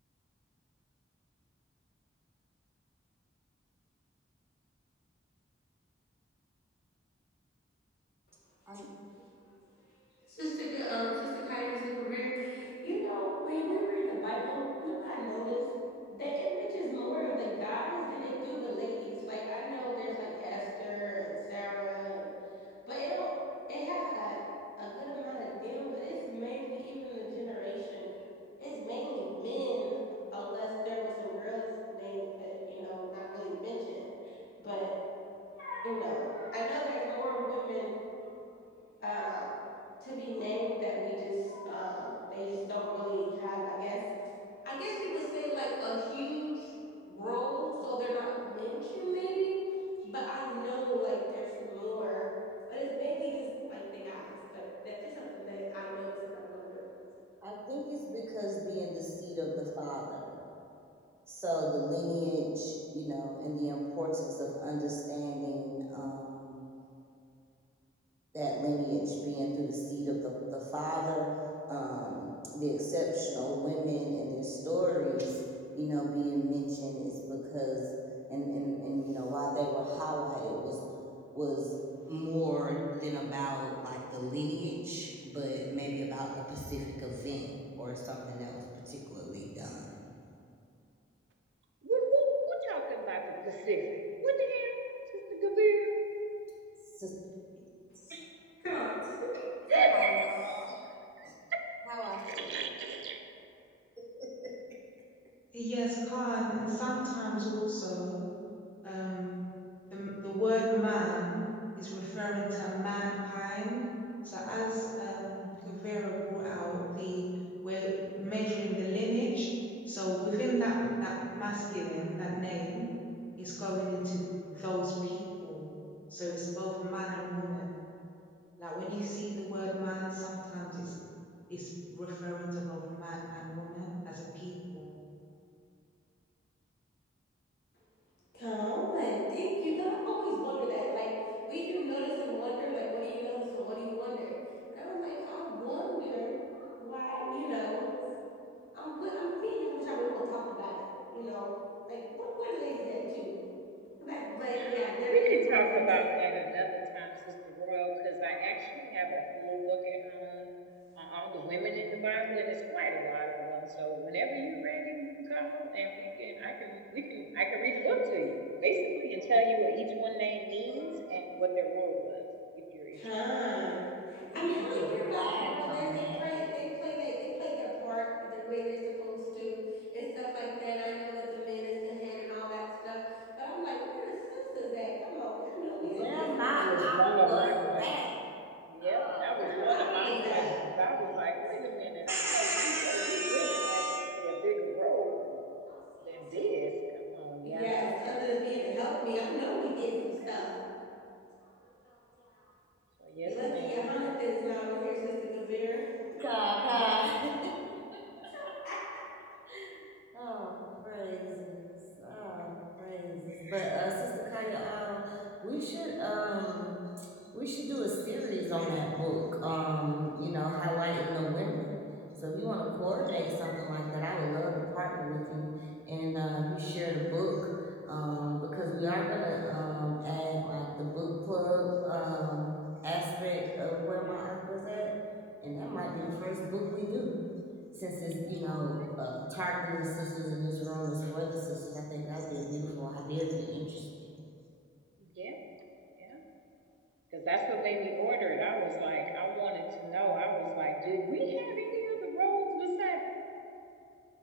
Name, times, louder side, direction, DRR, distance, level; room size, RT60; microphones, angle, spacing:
voice 1, 9.2-9.5 10.3-15.6 16.1-22.3 22.9-23.3 23.7-24.4 24.8-28.1 28.6-30.0 30.3-34.9 35.6-37.9 39.0-39.6 40.0-44.0 44.6-49.6 50.0-52.3 52.7-56.8 98.6-99.5 99.7-99.8 138.3-144.4 144.7-147.9 148.1-148.3 148.7-150.8 151.1-151.5 151.9-153.4 154.0-156.0 157.1-157.2 172.9-186.3 186.5-186.8 189.4-190.6 195.7-196.2 197.4-200.5 201.8-202.3 203.2-206.2 208.2-209.0, equal, 55° left, -7 dB, 1.4 m, -36 dB
voice 2, 57.4-60.4 61.3-66.6 68.3-71.3 71.7-75.4 75.8-77.9 78.3-80.8 81.3-81.7 82.1-87.5 87.8-90.1 97.0-97.2 99.9-100.8 101.2-101.3 101.9-102.8 104.2-104.5 174.3-176.2 185.8-188.2 188.8-189.6 189.9-190.6 192.1-194.3 206.2-208.3 209.5-209.8 210.1-210.5 210.8-217.1 217.3-221.8 222.2-232.6 232.8-234.9 235.4-237.2 237.8-244.1, equal, 15° right, -4 dB, 0.8 m, -35 dB
voice 3, 91.8-94.8 95.1-95.9 99.7-100.2 101.2-101.7 102.1-103.2 154.6-154.8 155.1-160.5 161.0-172.3 172.7-173.0 186.4-187.9 188.7-195.4 196.0-197.9 200.2-200.5 203.0-203.7 235.7-236.0 238.5-238.6 245.0-245.4 246.0-246.2 247.1-253.0, right 3 dB, 70° right, 5 dB, 0.5 m, -32 dB
voice 4, 105.5-108.2 108.8-109.4 109.9-111.4 111.8-113.8 114.2-117.2 117.6-119.5 119.9-122.9 123.4-124.2 124.5-125.7 126.1-127.8 128.6-130.9 131.5-134.9, equal, 10° left, -7 dB, 1.2 m, -35 dB
6.2 x 4.4 x 3.5 m, 2.6 s
head